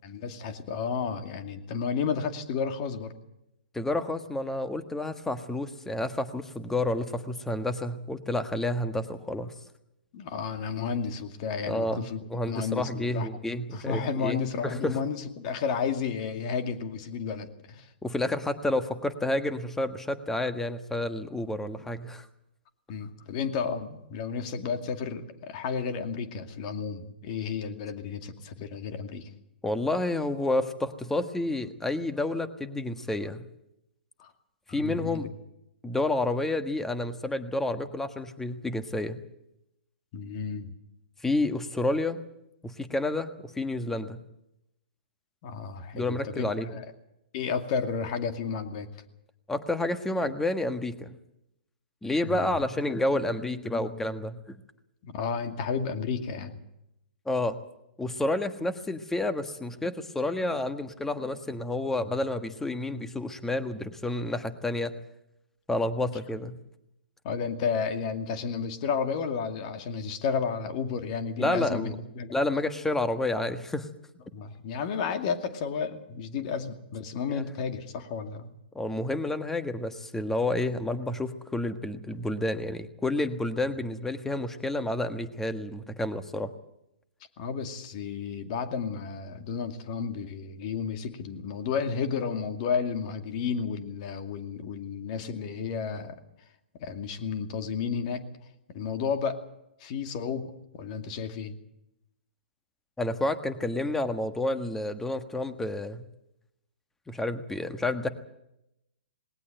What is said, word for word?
هندسة هتبقى اه يعني انت ما ليه ما دخلتش تجارة خاص برضه؟ تجارة خاص، ما انا قلت بقى هدفع فلوس، يعني هدفع فلوس في تجارة ولا ادفع فلوس في هندسة؟ قلت لا، خليها هندسة وخلاص. اه انا مهندس وبتاع يعني اه، طفل مهندس راح مهندس جه راح وجه مش راح عارف المهندس ايه. راح جه مهندس وفي الاخر عايز ي- يهاجر ويسيب البلد. وفي الاخر حتى لو فكرت هاجر مش هشتغل بشهادتي عادي، يعني اشتغل اوبر ولا حاجة. مم. طب انت اه لو نفسك بقى تسافر حاجة غير امريكا في العموم، ايه هي البلد اللي نفسك تسافرها غير امريكا؟ والله هو في تخطيطاتي اي دولة بتدي جنسية، في منهم مم. الدول العربية دي انا مستبعد الدول العربية كلها عشان مش بتدي جنسية. مم. في استراليا وفي كندا وفي نيوزيلندا، اه دول حلو. طب مركز انت عليهم. ايه اكتر حاجة فيهم عجباك؟ اكتر حاجة فيهم عجباني امريكا. ليه بقى؟ مم. علشان الجو الامريكي بقى والكلام ده. اه انت حبيب امريكا يعني. اه، واستراليا في نفس الفئة، بس مشكلة استراليا عندي مشكلة واحدة بس، ان هو بدل ما بيسوق يمين بيسوقوا شمال والدركسيون الناحية التانية، فلخبطة كده. اه ده انت يعني انت عشان بتشتري عربية ولا ع- عشان هتشتغل على اوبر؟ يعني دي لا لا، الازمة بالنسبة لا لك؟ لما اجي اشتري العربية عادي. آه. يا عم ما عادي هات لك سواق، مش دي الازمة، بس المهم ان انت يعني تهاجر صح ولا؟ هو المهم ان انا هاجر، بس اللي هو ايه، عمال بشوف كل البل- البلدان، يعني كل البلدان بالنسبة لي فيها مشكلة ما عدا امريكا، هي المتكاملة الصراحة. اه بس بعد ما دونالد ترامب جه ومسك موضوع الهجرة وموضوع المهاجرين وال... وال... والناس اللي هي مش منتظمين هناك، الموضوع بقى فيه صعوبة ولا انت شايف ايه؟ انا في واحد كان كلمني على موضوع ال- دونالد ترامب، آه، مش عارف بي- مش عارف ده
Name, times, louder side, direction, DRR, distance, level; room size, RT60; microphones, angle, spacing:
voice 1, 0.0-3.2 10.1-17.9 21.8-21.9 22.9-29.3 34.2-34.3 34.7-35.3 40.1-40.7 45.4-46.8 47.3-48.9 52.3-52.5 55.0-56.6 67.2-72.3 74.3-78.5 87.4-96.2 96.8-98.2 98.7-99.4 99.8-101.6, left 6 dB, 45° left, 7 dB, 2.4 m, -32 dB
voice 2, 3.7-9.5 11.7-15.0 18.0-22.3 29.6-33.5 34.7-35.3 35.8-39.2 41.2-42.2 42.6-44.2 45.9-46.8 49.5-51.2 52.0-54.5 57.2-57.6 58.0-64.9 65.7-66.6 71.4-71.9 72.3-73.9 77.3-77.4 78.7-86.5 103.0-106.0 107.1-108.1, left 2 dB, 5° left, 10 dB, 1.4 m, -30 dB
19.5 x 18.5 x 7.9 m, 0.84 s
hypercardioid pair, 130°, 6 cm